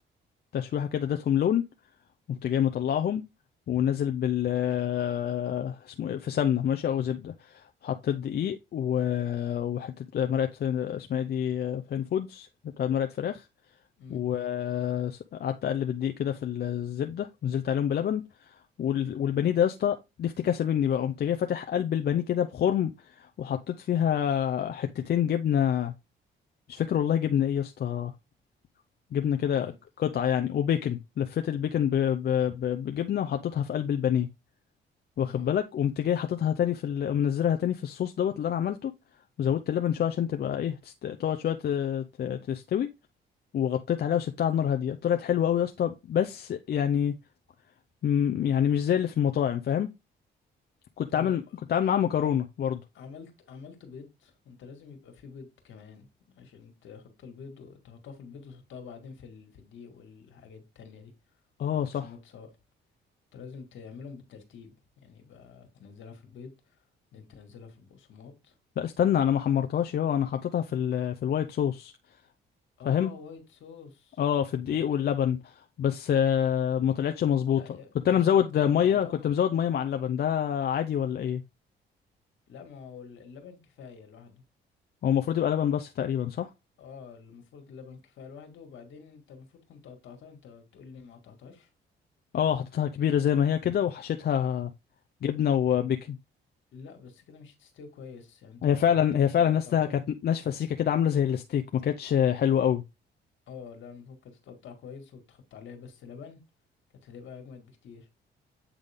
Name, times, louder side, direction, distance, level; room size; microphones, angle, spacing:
voice 1, 0.5-1.6 2.3-3.2 3.7-12.5 12.8-13.4 14.1-18.5 18.8-25.9 26.7-28.1 29.1-29.7 30.0-34.3 35.2-38.9 39.4-42.9 43.5-47.1 48.0-49.9 51.0-51.4 51.7-52.8 61.6-62.0 68.8-71.9 72.9-73.1 74.2-77.6 78.1-81.4 85.0-86.5 92.3-94.7 95.2-96.2 98.6-99.9 100.2-102.8, left 9 dB, 55° left, 0.6 m, -27 dB
voice 2, 51.1-51.6 52.2-52.3 52.9-61.1 61.6-62.5 63.3-66.8 67.1-68.6 72.8-74.2 77.5-79.3 82.5-84.4 86.8-91.7 96.7-99.0 99.3-100.1 103.5-106.4 107.0-108.1, left 6 dB, 75° left, 1.9 m, -47 dB
8.2 x 3.7 x 3.5 m
cardioid pair, 90°, 20 cm